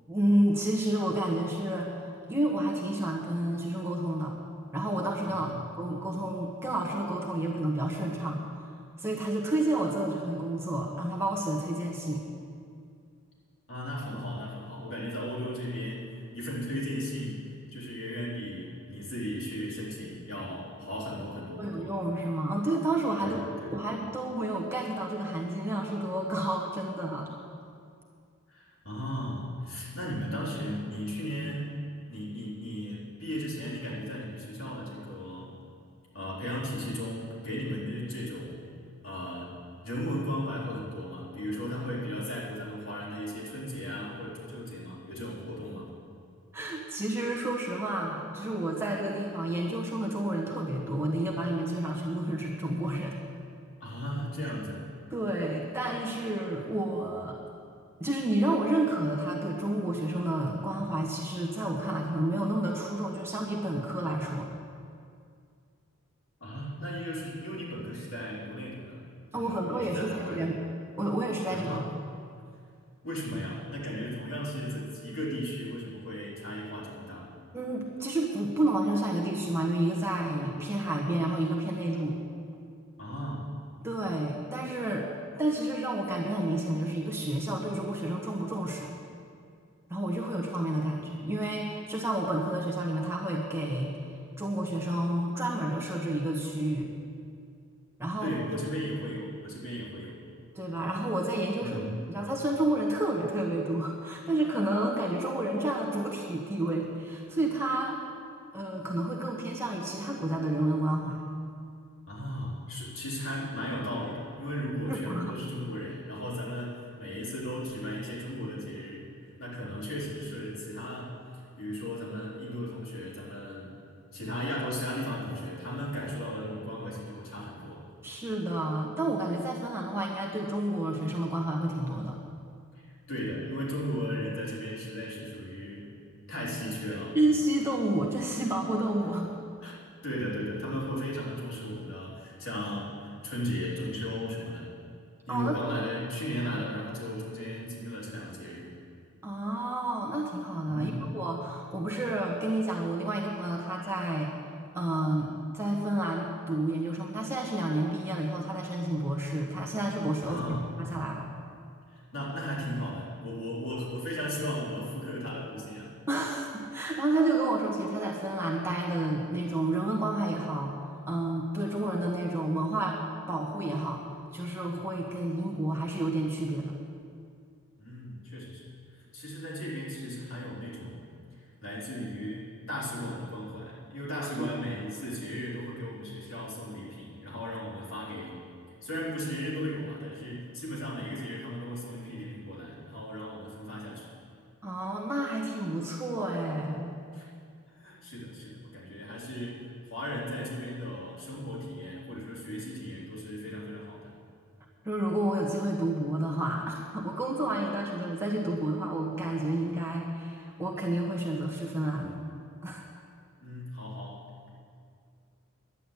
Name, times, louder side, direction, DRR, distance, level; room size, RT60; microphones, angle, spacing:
voice 1, 0.1-2.0 2.3-4.3 4.7-5.5 5.8-8.4 9.0-12.2 21.6-23.4 23.7-27.3 46.5-53.2 55.1-57.4 58.0-64.5 69.3-70.6 71.0-71.7 77.5-82.2 83.8-88.9 89.9-94.0 94.4-96.9 98.0-98.3 100.5-101.8 102.1-108.0 108.5-111.2 114.9-115.3 128.0-132.2 137.1-139.3 145.3-145.6 149.2-154.3 154.7-160.4 160.8-161.3 166.1-170.8 171.1-173.0 173.3-174.0 174.3-176.7 184.2-184.5 194.6-196.9 204.8-212.2 212.6-212.8, right 1 dB, 10° right, -2 dB, 1.3 m, -30 dB
voice 2, 5.3-5.6 13.7-17.4 17.7-21.9 23.2-23.8 28.5-31.8 32.1-35.5 36.1-38.6 39.0-39.6 39.8-45.9 53.8-54.8 66.4-69.0 69.3-70.4 71.5-71.9 73.0-77.3 83.0-83.5 98.2-100.1 101.6-102.0 112.1-119.0 119.4-121.2 121.6-123.7 124.1-127.8 132.7-132.8 133.1-135.9 136.3-137.2 139.6-139.8 140.0-144.7 145.3-148.7 150.7-151.1 160.3-160.7 161.9-165.9 177.8-181.0 181.6-188.4 188.8-194.1 197.1-197.3 197.7-204.2 213.4-214.2, equal, 70° left, -6 dB, 4.1 m, -36 dB
11.5 x 10.0 x 8.3 m, 2.3 s
head